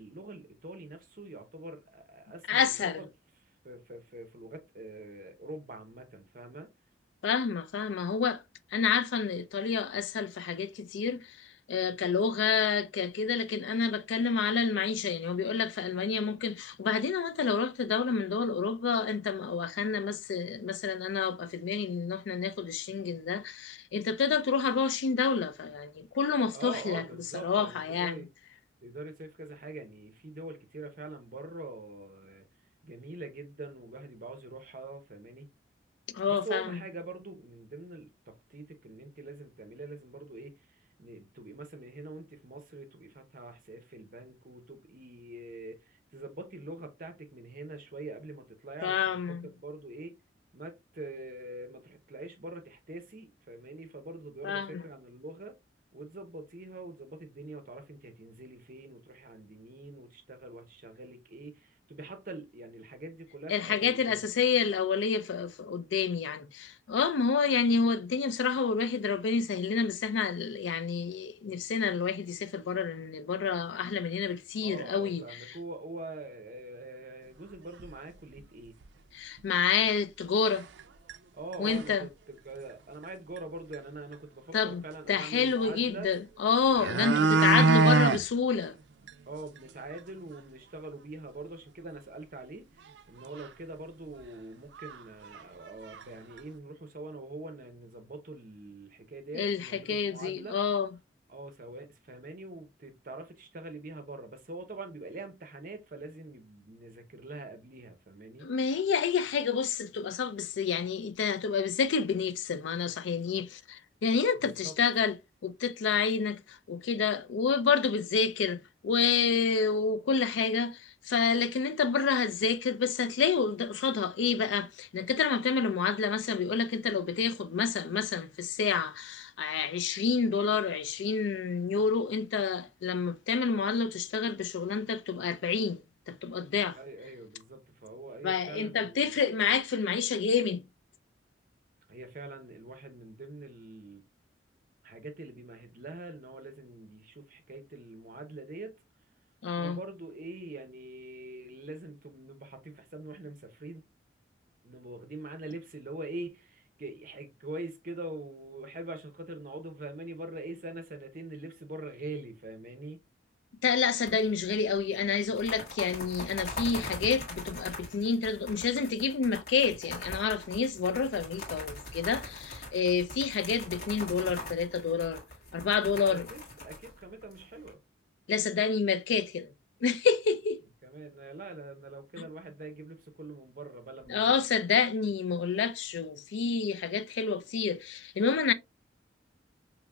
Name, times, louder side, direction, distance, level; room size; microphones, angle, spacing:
voice 1, 0.0-3.1 3.6-6.7 26.5-28.3 28.8-32.5 32.8-35.5 36.3-40.5 41.0-50.1 50.5-55.5 55.9-64.2 74.6-78.7 81.3-86.1 86.9-88.0 89.3-100.6 101.3-108.5 114.3-114.7 136.7-139.1 141.9-144.0 144.8-148.7 149.6-153.8 154.6-163.0 176.1-177.8 180.8-184.2, right 2 dB, 50° right, 0.7 m, -44 dB
voice 2, 2.5-3.0 7.2-8.4 8.7-27.0 27.4-28.2 36.1-36.8 48.8-49.5 54.4-54.8 63.5-75.6 79.1-80.7 81.6-82.1 84.5-88.8 99.3-100.9 108.4-115.2 115.4-135.8 136.1-136.8 138.2-140.6 149.4-149.8 163.6-175.2 175.5-176.3 178.3-179.5 179.8-180.6 184.1-188.5, left 6 dB, 90° left, 0.4 m, -29 dB
sound 1, 77.8-77.9 78.4-78.5 78.8-78.9 79.9-80.0 80.5-80.8 81.1-81.2 81.5-81.9 83.4-83.5 83.7-83.8 86.1-86.2 86.6-88.2 88.6-88.7 89.1-89.2 89.6-89.7 90.0-90.1 92.9-93.0 93.3-93.5 94.2-94.3 94.8-95.0 95.2-96.0 96.4-96.5, right 4 dB, 80° right, 0.4 m, -25 dB
sound 2, 164.1-164.5 164.8-164.9 165.2-177.7, left 2 dB, 55° left, 1.5 m, -42 dB
5.1 x 2.9 x 2.3 m
head